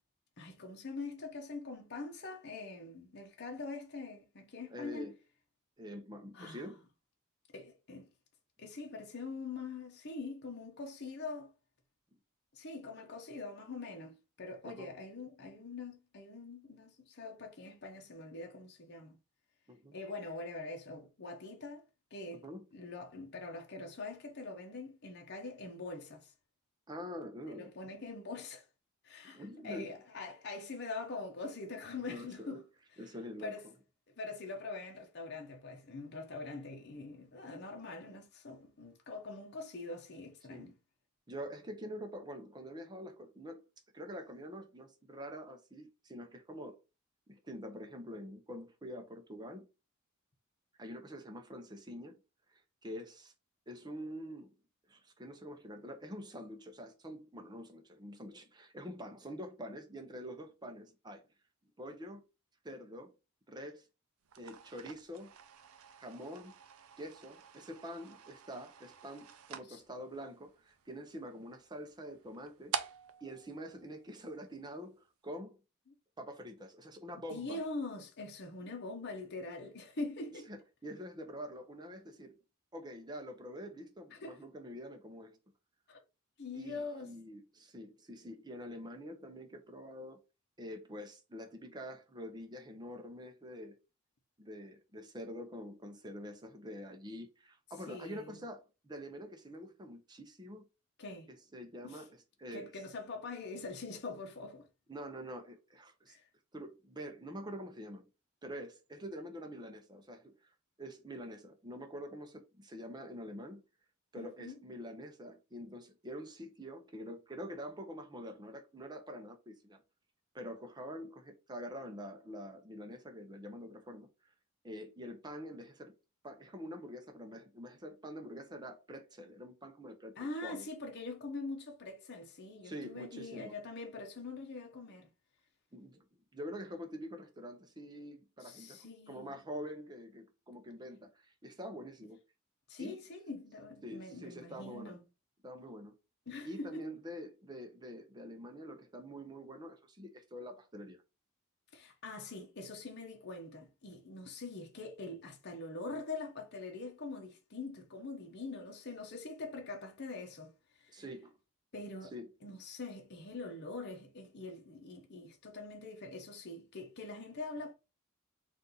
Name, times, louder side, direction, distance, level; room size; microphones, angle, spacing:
voice 1, 0.4-5.1 6.3-6.7 7.5-8.1 8.6-11.5 12.5-19.2 19.9-21.8 22.1-22.5 22.7-26.3 27.5-28.6 29.0-32.6 33.4-33.7 34.2-40.7 69.7-69.8 77.3-80.5 84.1-84.4 85.9-86.0 86.4-87.1 97.9-98.4 101.0-101.3 101.8-102.0 102.5-104.7 106.1-106.2 114.2-114.6 130.2-135.1 138.4-139.4 142.7-145.0 146.3-146.8 151.7-160.5 160.8-161.0 161.7-162.1 162.4-167.7, left 3 dB, 50° left, 0.8 m, -44 dB
voice 2, 4.7-5.1 5.8-6.8 14.6-14.9 19.7-20.0 22.3-22.6 26.9-27.7 29.3-29.9 32.0-32.6 33.0-33.7 40.5-40.7 41.3-43.6 43.9-46.8 47.3-49.7 50.8-52.2 52.5-53.3 53.7-54.5 54.9-61.2 61.8-62.2 62.6-63.1 63.5-63.8 64.4-65.3 66.0-66.5 67.0-72.7 73.2-75.6 76.2-77.6 80.5-82.4 82.7-85.4 86.5-90.2 90.6-93.8 94.4-100.6 101.3-102.7 104.9-106.2 106.5-108.0 108.4-110.3 110.8-113.6 114.1-119.8 120.3-124.1 124.6-125.9 126.2-130.7 132.6-133.6 135.7-136.0 136.3-142.2 142.8-143.0 143.8-144.9 145.4-145.9 146.4-151.0 160.9-161.3 162.1-162.3, equal, 20° right, 0.7 m, -46 dB
sound 1, 64.2-74.6, right 7 dB, 75° right, 0.5 m, -47 dB
4.2 x 2.6 x 3.8 m
head